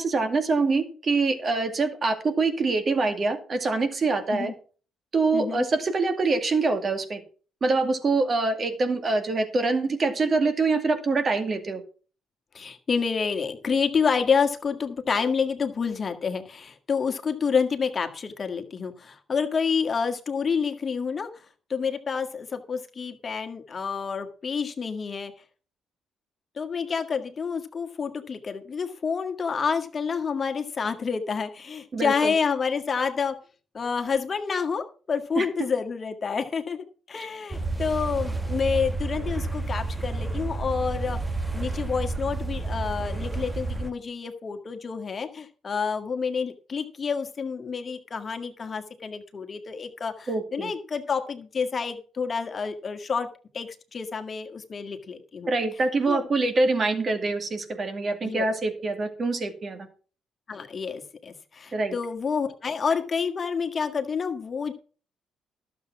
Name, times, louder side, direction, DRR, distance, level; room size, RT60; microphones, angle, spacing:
voice 1, 0.0-4.5 5.1-7.2 7.6-11.8 31.9-32.3 35.4-35.5 37.2-37.3 50.3-50.7 55.5-59.9 61.7-62.0, right 3 dB, 40° right, 7 dB, 2.3 m, -25 dB
voice 2, 5.3-5.7 12.5-21.3 21.7-25.3 26.6-33.4 33.7-41.2 41.5-53.3 53.5-55.5 56.1-56.3 58.2-58.4 60.5-64.7, left 5 dB, 40° left, 6 dB, 1.7 m, -28 dB
sound 1, 37.5-43.9, right 3 dB, 15° right, 1.4 m, -30 dB
12.0 x 7.3 x 6.0 m, 0.39 s
cardioid pair, 90°, 0 cm